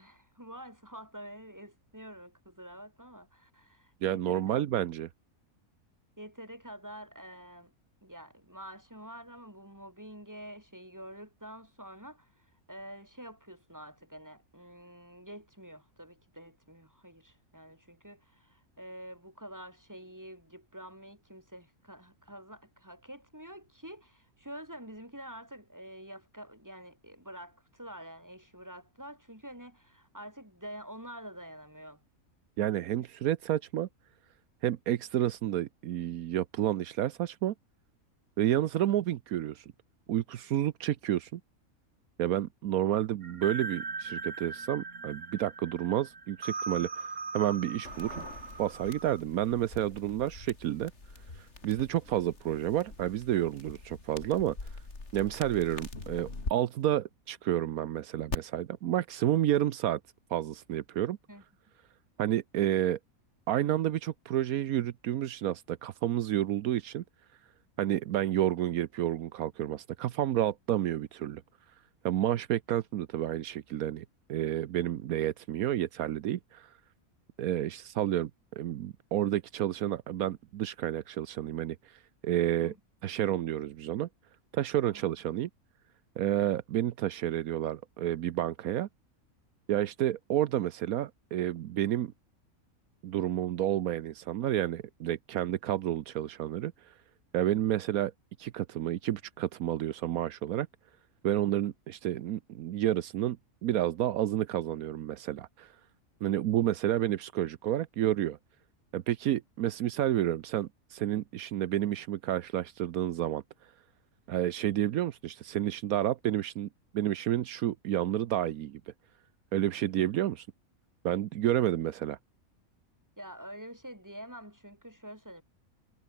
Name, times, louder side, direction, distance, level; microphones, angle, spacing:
voice 1, 0.0-4.6 6.2-7.7 8.0-32.0 61.3-61.4 82.6-82.8 84.9-85.0 123.2-125.4, equal, 10° right, 6.6 m, -47 dB
voice 2, 4.0-5.1 32.6-33.9 34.6-37.5 38.4-39.6 40.1-41.4 42.2-47.1 47.3-48.2 48.6-50.9 51.4-54.6 55.1-60.0 60.3-61.2 62.2-63.0 63.5-67.0 67.8-71.4 72.0-76.7 77.4-78.3 78.6-81.8 82.2-82.7 83.0-84.1 84.5-85.5 86.2-88.9 89.7-92.1 93.0-96.7 97.3-98.1 98.4-100.7 101.2-103.4 103.6-105.7 106.2-108.4 108.9-113.4 114.3-116.7 116.9-118.8 119.5-120.5 121.0-122.2, right 12 dB, 80° right, 1.2 m, -30 dB
sound 1, 43.2-49.2, right 4 dB, 60° right, 2.8 m, -40 dB
sound 2, 47.8-56.5 58.3-58.4, left 3 dB, 50° left, 3.7 m, -43 dB
omnidirectional pair, 1.5 m